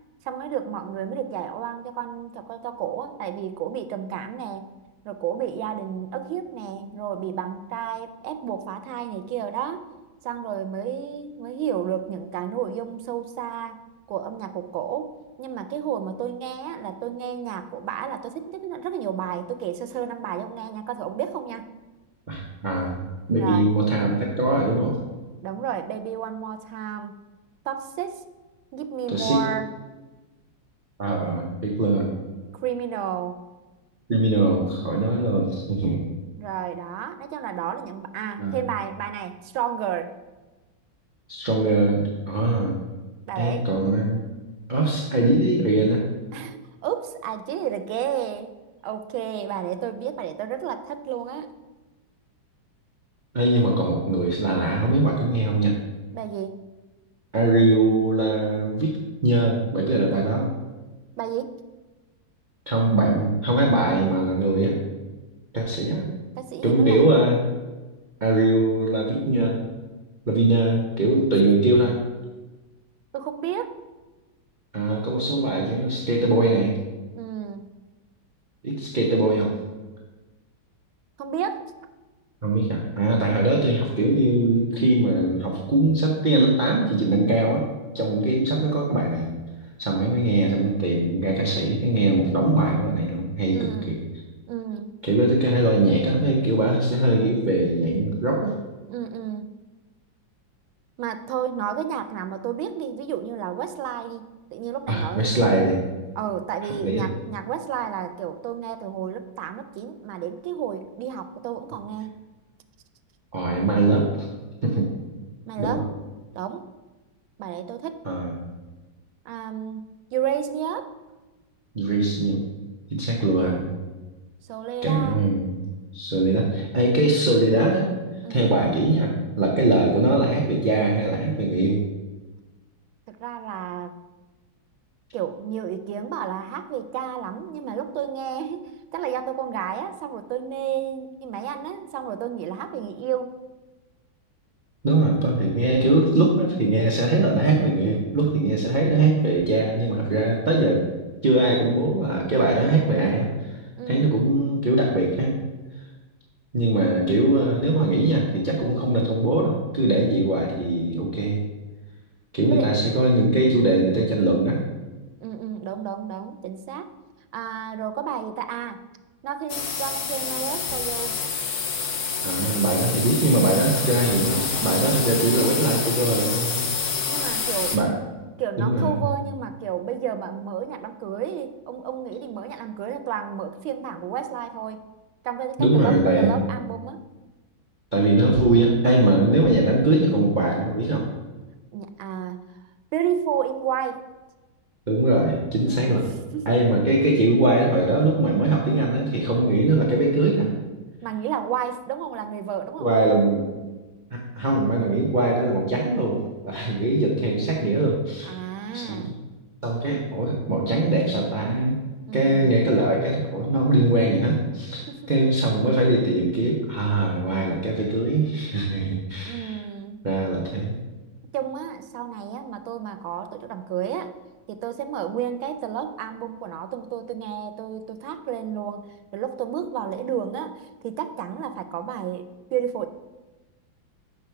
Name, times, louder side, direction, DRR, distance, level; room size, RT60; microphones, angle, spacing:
voice 1, 0.2-4.8 5.0-9.9 10.2-13.8 14.1-21.7 23.4-23.7 25.4-27.1 27.7-28.2 28.7-29.7 32.5-33.4 36.4-40.1 43.3-43.7 46.3-48.5 48.8-51.5 56.1-56.7 61.2-61.5 66.4-67.0 71.4-71.5 73.1-73.7 77.1-77.8 81.2-81.7 93.5-94.0 94.5-94.9 98.9-99.5 101.0-104.2 104.5-105.6 106.2-112.1 115.5-115.8 116.3-116.7 117.4-118.0 119.3-120.9 124.5-125.2 128.2-128.5 133.1-134.0 135.1-143.3 153.8-154.2 162.5-162.7 165.2-166.9 167.3-168.8 169.2-171.2 177.1-177.8 178.4-184.8 185.2-187.1 191.7-192.4 192.9-194.0 195.6-196.5 201.0-202.9 208.2-209.2 212.1-212.6 214.9-215.0 219.2-220.0 221.3-224.1 224.5-228.8 229.1-232.9, right 10 dB, 90° right, 10 dB, 1.4 m, -31 dB
voice 2, 22.3-23.0 23.3-25.0 29.1-29.4 31.0-32.1 34.1-36.0 38.4-38.6 41.3-42.8 43.4-44.2 44.7-46.0 53.3-55.8 57.3-59.0 59.2-60.5 62.7-64.8 65.5-66.1 66.6-67.4 68.2-69.6 70.3-71.9 74.7-76.7 78.6-79.5 82.4-87.6 87.9-89.3 89.8-94.0 95.0-98.5 104.9-105.8 106.8-107.1 113.3-114.3 114.6-114.9 115.6-115.8 118.0-118.3 121.7-122.4 122.9-123.7 124.8-125.6 125.9-127.9 128.3-131.8 144.8-150.8 151.2-153.6 153.9-155.4 156.5-161.4 162.3-164.6 172.2-176.7 177.7-177.9 178.6-179.0 185.6-186.4 187.9-191.1 194.9-196.1 196.5-200.5 202.8-203.5 204.1-208.4 208.7-209.1 209.6-211.8 212.1-219.6 220.0-220.8, right 2 dB, 50° right, -2 dB, 0.5 m, -21 dB
sound 1, 169.5-177.8, left 5 dB, 60° left, 1.1 m, -27 dB
6.7 x 5.3 x 4.6 m, 1.2 s
omnidirectional pair, 2.1 m